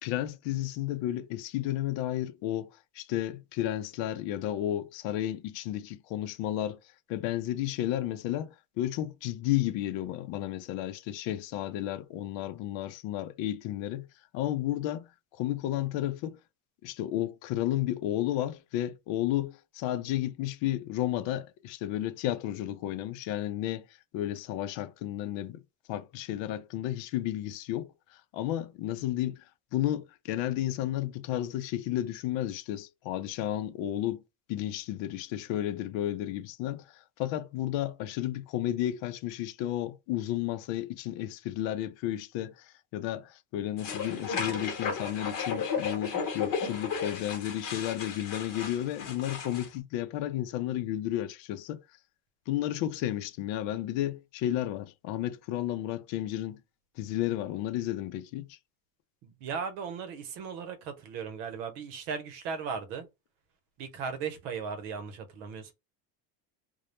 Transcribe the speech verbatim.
Prens dizisinde böyle eski döneme dair o işte prensler ya da o sarayın içindeki konuşmalar ve benzeri şeyler mesela böyle çok ciddi gibi geliyor ba- bana, mesela işte şehzadeler, onlar bunlar şunlar, eğitimleri. Ama burada komik olan tarafı, işte o kralın bir oğlu var ve oğlu sadece gitmiş bir Roma'da işte böyle tiyatroculuk oynamış. Yani ne böyle savaş hakkında ne farklı şeyler hakkında hiçbir bilgisi yok. Ama nasıl diyeyim, bunu genelde insanlar bu tarzda şekilde düşünmez, işte padişahın oğlu bilinçlidir, işte şöyledir böyledir gibisinden. Fakat burada aşırı bir komediye kaçmış, işte o uzun masaya için espriler yapıyor işte, ya da böyle nasıl diyeyim, o şehirdeki insanlar için bu yoksulluk ve benzeri şeyler de gündeme geliyor ve bunları komiklikle yaparak insanları güldürüyor açıkçası. Bunları çok sevmiştim ya ben. Bir de şeyler var. Ahmet Kural'la Murat Cemcir'in dizileri var. Onları izledim peki hiç? Ya abi onları isim olarak hatırlıyorum galiba. Bir işler güçler vardı. Bir kardeş payı vardı yanlış hatırlamıyorsam.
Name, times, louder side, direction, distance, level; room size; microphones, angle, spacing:
voice 1, 0.0-6.8 7.1-14.1 14.3-16.4 16.8-23.8 24.1-25.6 25.9-29.4 29.7-34.2 34.5-51.8 52.5-56.6 57.0-58.6, left 13 dB, 65° left, 0.5 m, -32 dB
sound 1, 43.8-49.7, left 6 dB, 45° left, 1.0 m, -34 dB
voice 2, 59.2-63.1 63.8-65.7, right 6 dB, 80° right, 0.8 m, -37 dB
2.2 x 2.0 x 2.9 m
supercardioid pair, 90°, 48 cm